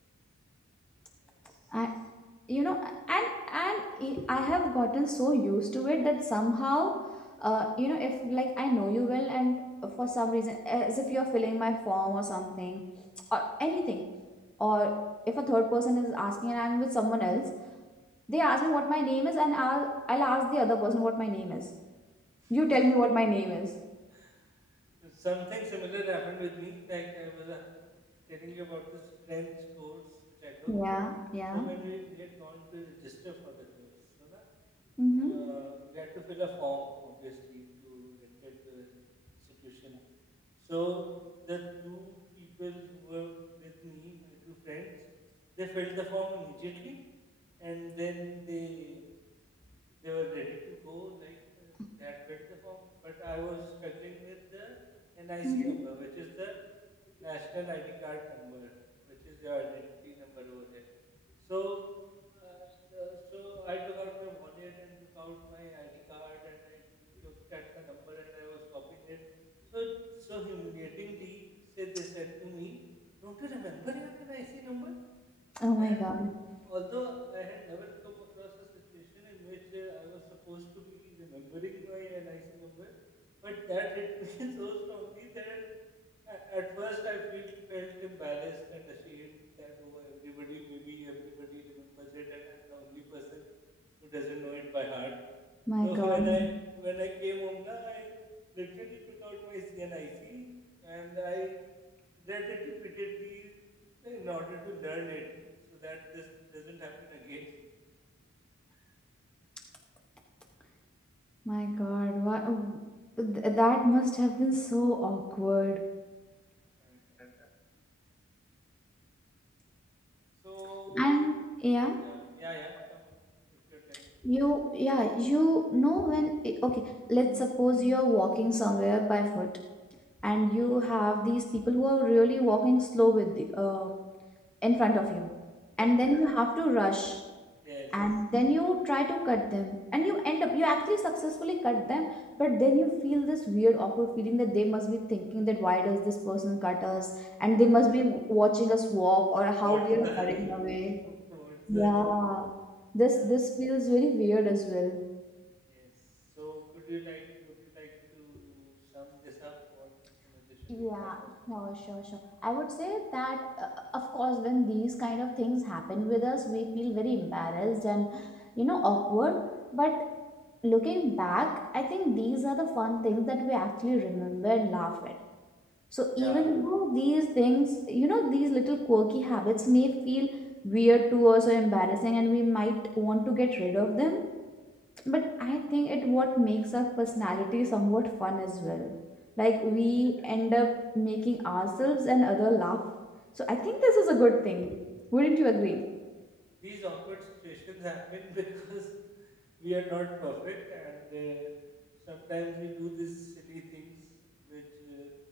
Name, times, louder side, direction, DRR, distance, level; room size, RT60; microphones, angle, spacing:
voice 1, 3.1-6.9 7.4-12.8 13.3-14.0 14.6-14.9 15.3-17.5 18.3-21.7 22.5-23.7 30.7-31.7 35.0-35.3 55.4-55.7 75.6-76.3 95.7-96.4 111.5-112.8 113.2-115.8 120.9-122.0 124.2-126.8 127.1-129.5 130.2-133.9 134.6-135.3 135.8-137.2 137.9-151.0 151.7-152.5 152.9-155.0 160.7-161.2 161.5-162.0 162.4-168.3 168.6-169.4 169.7-169.9 170.6-175.1 175.9-180.3 180.6-184.2 185.1-189.0 189.4-192.8 193.4-194.8 195.1-195.8, equal, 5° left, 0 dB, 0.9 m, -27 dB
voice 2, 25.0-27.6 28.3-30.0 30.4-30.7 31.5-33.9 34.2-34.4 35.1-38.9 39.6-40.0 40.7-41.1 41.5-44.9 45.6-47.0 47.6-49.0 50.0-54.8 55.2-56.6 57.2-58.7 59.1-60.8 61.5-61.8 62.3-66.8 67.2-69.2 69.7-70.0 70.2-72.8 73.2-74.9 75.8-76.0 76.7-78.7 78.9-80.2 80.5-82.9 83.4-85.7 86.3-93.4 94.1-95.1 95.8-98.1 98.5-100.5 100.8-101.5 102.2-103.6 104.0-105.5 105.8-106.3 106.5-107.5 116.8-117.0 120.4-121.0 122.0-123.1 123.7-124.1 135.8-136.0 137.6-137.9 149.6-150.5 150.8-152.0 152.3-152.4 155.7-155.9 156.4-159.9 160.2-161.3 176.2-176.5 195.6-195.8 196.6-198.9 199.6-201.5 202.1-204.0 204.5-205.1, right 1 dB, 20° right, -4 dB, 2.6 m, -41 dB
17.5 x 14.0 x 2.7 m, 1.3 s
head